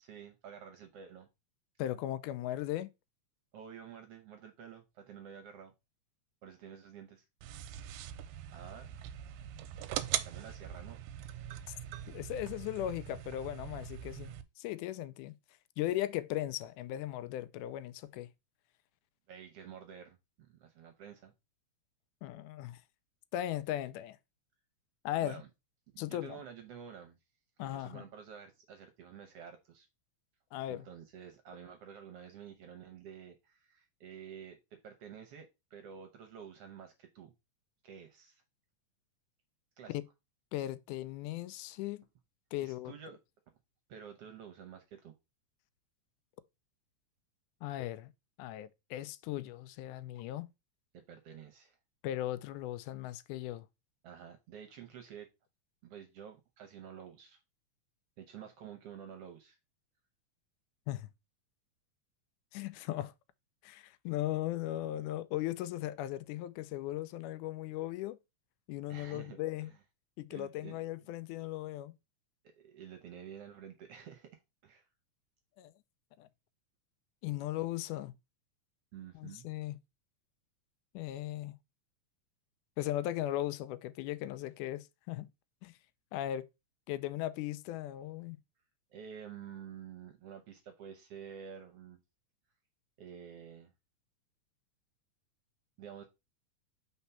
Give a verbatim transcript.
Sí, para agarrarse el pelo. Pero como que muerde. Obvio, muerde, muerde el pelo para tenerlo ahí agarrado. Por eso tiene esos dientes. Ah, dame la sierra, ¿no? Esa, esa es su lógica, pero bueno, vamos a decir que sí. Sí, tiene sentido. Yo diría que prensa en vez de morder, pero bueno, it's okay. Ey, que es morder. Mm, hace una prensa. Mm, está bien, está bien, está bien. A ver, Bueno, su yo tengo turno. una, yo tengo una. Yo Ajá, soy bueno ajá. para saber acertijos, me sé hartos. A ver. Entonces, a mí me acuerdo que alguna vez me dijeron el de eh, te pertenece, pero otros lo usan más que tú. ¿Qué es? Te Clásico. pertenece, Es pero... tuyo, pero otros lo usan más que tú. A ver, a ver, es tuyo, o sea, mío, Te pertenece. pero otros lo usan más que yo. Ajá. De hecho, inclusive, pues yo casi no lo uso. De hecho, es más común que uno no lo use. No, no, no, no. Obvio estos acer- acertijos que seguro son algo muy obvio y uno no los ve y que lo El- tengo ahí el- al frente y no lo veo. Y lo tiene bien al frente. Y no lo uso. No Ujú. sé. Eh, pues se nota que no lo uso porque pille que no sé qué es. A ver, que deme una pista. Uy. Em, una pista puede ser, mm, eh, digamos,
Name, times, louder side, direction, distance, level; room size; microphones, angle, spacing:
voice 1, 0.0-1.3 3.5-5.7 6.4-7.2 8.5-8.9 10.2-11.0 19.3-21.3 25.2-25.5 25.9-27.2 27.6-29.9 30.6-37.3 37.8-38.4 39.8-40.0 42.6-43.2 43.9-45.2 50.9-51.8 54.0-55.3 55.8-57.4 58.2-59.6 68.9-69.8 70.3-71.1 72.4-74.9 78.9-79.5 88.9-92.0 93.0-93.7 95.8-96.0, right 8 dB, 70° right, 1.5 m, -50 dB
voice 2, 1.8-2.9 12.1-15.4 15.8-18.3 22.2-22.8 23.3-24.2 25.1-25.4 26.0-26.4 27.6-28.0 30.5-30.9 39.9-40.0 40.5-42.0 42.5-42.9 47.6-48.1 48.4-50.5 52.0-53.7 60.9-61.1 62.5-63.1 63.6-68.2 68.7-69.7 70.2-72.0 75.6-75.7 76.2-76.3 77.2-78.1 79.2-79.8 80.9-81.6 82.8-85.3 85.6-85.7 86.1-86.5 86.9-88.4, left 13 dB, 85° left, 2.0 m, -37 dB
sound 1, 7.4-14.4, right 11 dB, 90° right, 2.1 m, -41 dB
4.4 x 4.1 x 5.6 m
omnidirectional pair, 3.5 m